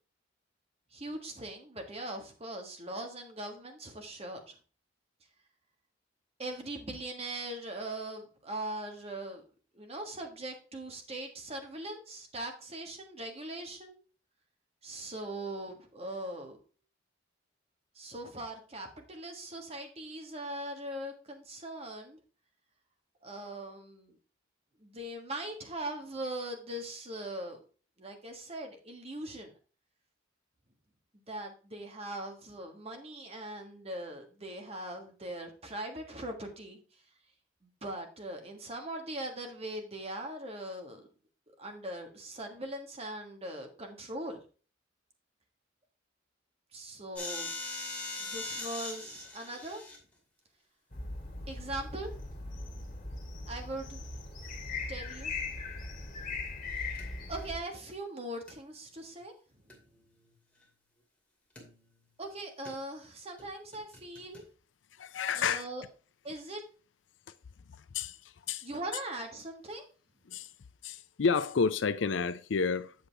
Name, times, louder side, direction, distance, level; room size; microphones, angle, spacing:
voice 1, 0.9-4.6 6.4-9.4 9.7-14.0 14.8-16.6 17.9-22.2 23.2-24.1 24.8-27.6 28.0-29.5 31.3-36.8 37.6-41.1 41.6-44.4 46.7-47.5 48.2-49.8 51.5-52.8 53.5-54.0 54.9-55.3 57.3-59.3 62.2-64.4 65.3-65.8 66.2-66.6 68.6-69.8, right 1 dB, 30° right, 1.6 m, -40 dB
scissors shaver and piler soundfork, 47.2-50.0 54.0-54.2 57.0-57.2 58.5-58.6 59.0-59.1 59.7-60.6 61.6-62.2 62.6-62.7 63.4-63.5 63.7-64.4, left 2 dB, 5° left, 2.7 m, -42 dB
sound 1, 50.9-57.6, left 3 dB, 45° left, 2.1 m, -39 dB
voice 2, 65.0-65.6 67.9-68.7 70.3-70.5 70.8-72.9, left 5 dB, 70° left, 0.5 m, -30 dB
7.9 x 6.7 x 3.4 m
head